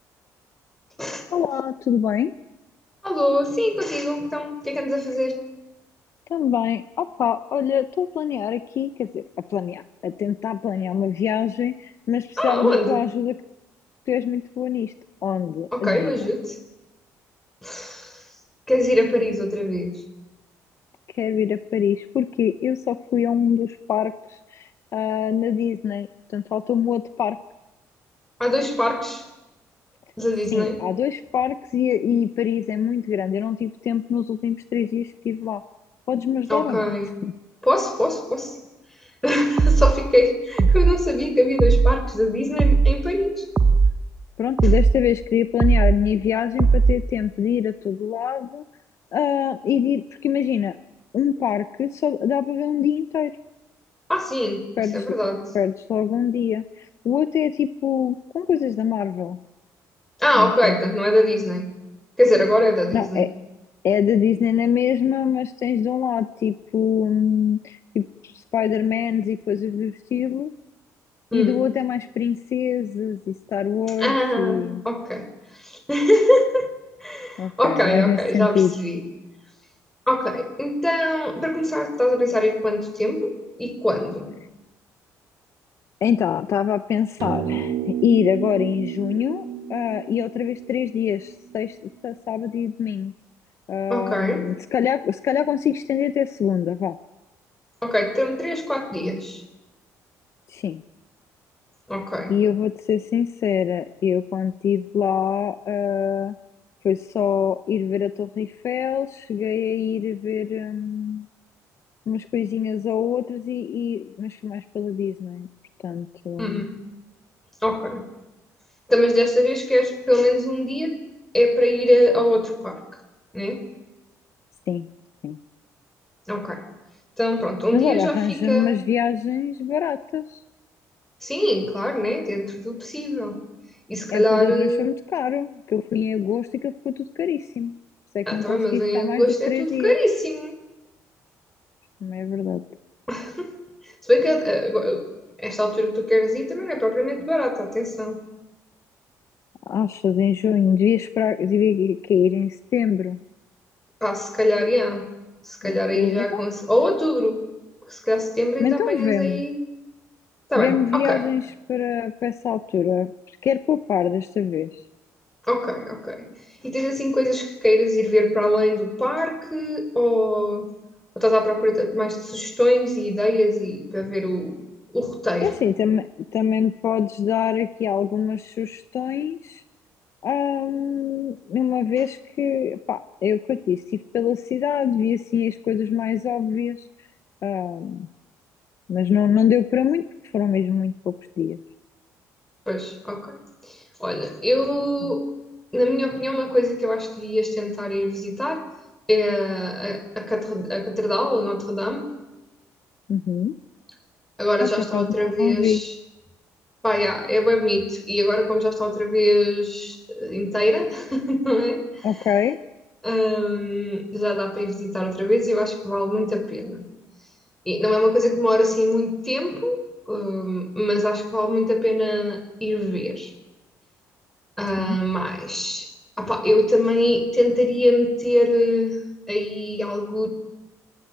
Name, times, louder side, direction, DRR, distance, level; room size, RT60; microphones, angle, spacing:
voice 1, 1.3-2.3 6.3-9.2 9.5-13.3 14.1-14.9 15.2-16.3 21.2-27.4 30.5-35.6 36.1-36.8 37.2-37.3 44.4-48.6 49.1-50.8 51.1-53.3 54.8-55.2 55.5-59.4 60.4-60.9 62.9-63.3 63.8-70.5 71.3-74.8 77.4-78.7 86.0-89.4 89.7-91.8 92.0-93.1 93.7-97.0 100.5-100.8 102.3-106.3 106.8-111.3 112.1-115.5 115.8-116.6 124.7-124.9 125.2-125.4 127.7-130.4 134.1-137.8 138.1-139.9 142.0-142.6 149.7-153.2 155.6-156.4 158.6-159.4 160.6-164.8 175.4-176.1 176.3-179.6 180.2-186.8 187.4-188.1 188.9-190.0 190.3-191.6 195.0-195.1 203.1-203.5 204.6-205.8 212.0-212.6 224.8-225.0, left 8 dB, 50° left, 12 dB, 0.9 m, -24 dB
voice 2, 3.0-5.4 12.4-13.0 15.7-16.6 17.6-18.2 18.7-20.0 28.4-29.2 30.2-30.8 36.5-37.2 37.6-38.6 39.2-43.5 54.1-55.5 60.2-61.7 62.2-63.3 71.3-71.7 74.0-75.3 75.6-76.7 77.0-79.0 80.1-84.3 93.9-94.5 97.8-99.4 101.9-102.3 116.4-116.8 117.6-118.1 118.9-120.9 121.3-122.8 123.3-123.6 126.3-126.7 127.2-128.7 131.2-133.4 133.9-134.9 138.3-140.5 143.1-143.5 144.0-145.1 145.4-148.2 154.0-155.1 155.4-157.4 157.9-159.6 160.5-161.3 165.5-166.3 166.6-170.7 171.2-174.7 174.9-175.5 192.7-193.4 193.7-195.3 195.7-198.6 199.1-202.1 204.4-205.9 206.8-212.1 213.0-216.9 217.7-223.3 224.6-225.9 226.2-229.0 229.3-230.3, left 1 dB, 5° left, 8 dB, 4.4 m, -22 dB
sound 1, 39.6-40.0 40.6-41.0 41.6-42.0 42.6-43.0 43.6-44.0 44.6-45.0 45.6-46.0 46.6-47.0, right 4 dB, 25° right, 1.1 m, -16 dB
sound 2, 87.2-91.7, right 9 dB, 80° right, 4.9 m, -31 dB
27.0 x 21.0 x 9.0 m, 1.0 s
cardioid pair, 145°, 6 cm